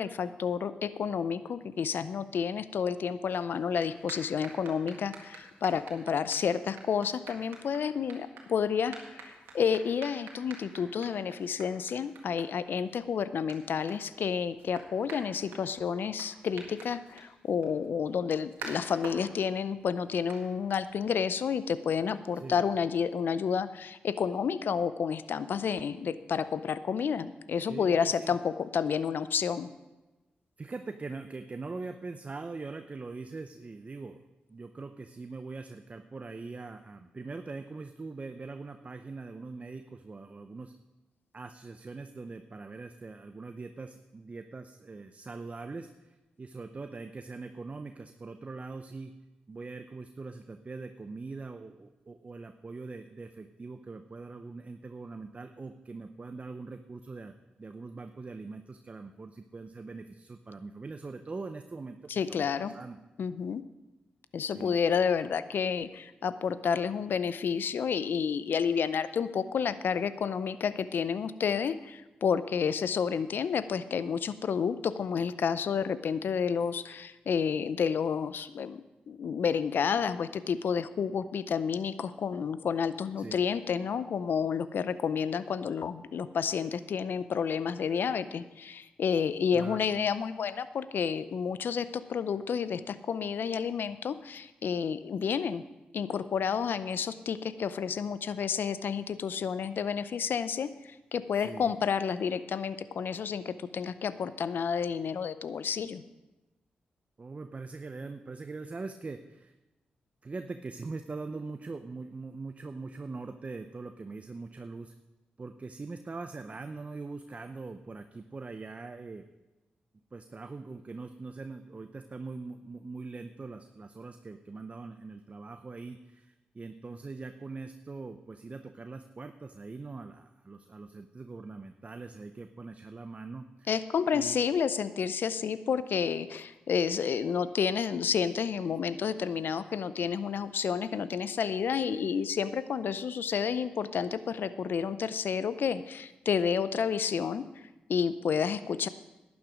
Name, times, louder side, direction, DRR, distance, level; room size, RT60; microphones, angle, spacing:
voice 1, 0.0-29.7 62.1-62.7 63.2-63.6 64.3-95.6 95.9-106.0 133.7-147.4 147.9-148.9, left 7 dB, 70° left, 15 dB, 0.5 m, -30 dB
sound 1, 3.5-21.3, right 4 dB, 85° right, 1.8 m, -50 dB
voice 2, 22.3-22.7 27.7-28.3 30.6-34.2 34.5-40.7 41.3-49.1 49.5-57.3 57.6-62.0 62.3-63.0 64.5-64.8 83.2-83.4 89.5-89.9 101.3-101.7 107.2-109.5 110.2-114.9 115.4-119.3 120.1-133.7 134.1-134.4, right 3 dB, 40° right, 8 dB, 0.6 m, -42 dB
11.5 x 9.5 x 5.0 m, 1.1 s
supercardioid pair, 45°, 4 cm